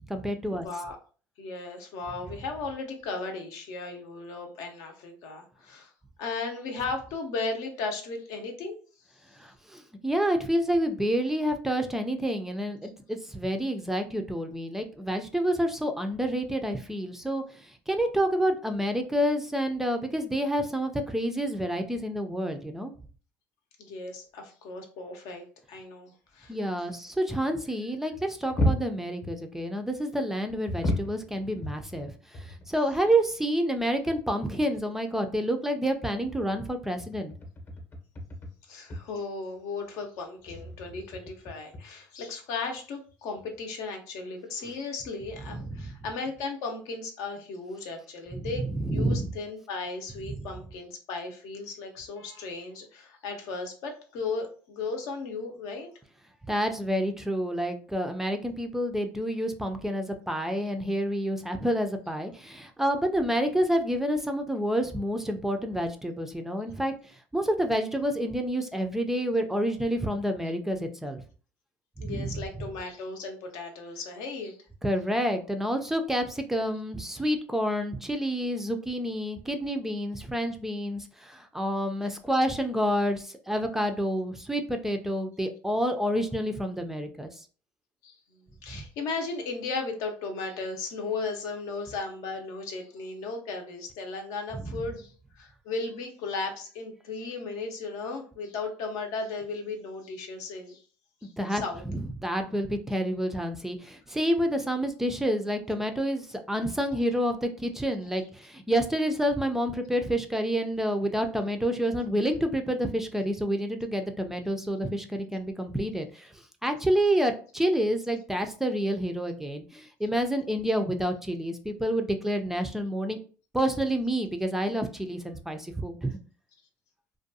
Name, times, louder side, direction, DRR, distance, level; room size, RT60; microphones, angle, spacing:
voice 1, 0.1-0.7 9.4-22.9 26.5-37.3 44.6-44.7 45.5-45.9 48.3-49.3 50.3-50.4 56.5-71.2 72.0-72.4 74.8-87.5 88.7-88.8 94.5-94.8 101.4-101.6 101.9-123.2 123.5-126.2, equal, 5° right, 6 dB, 0.3 m, -29 dB
voice 2, 0.6-1.0 1.4-5.9 6.2-8.8 23.8-26.6 38.7-48.6 48.9-55.9 72.0-74.6 88.0-100.8 101.5-101.8, left 3 dB, 75° left, 4 dB, 0.7 m, -36 dB
sound 1, 28.1-29.7 30.7-32.7 33.1-33.2 33.7-33.8 34.1-34.7 36.0-38.6 38.9-39.2 40.5-41.8 43.1-43.2 43.4-43.6, left 1 dB, 35° left, 0.8 m, -33 dB
2.5 x 2.2 x 2.6 m, 0.39 s
cardioid pair, 110°, 6 cm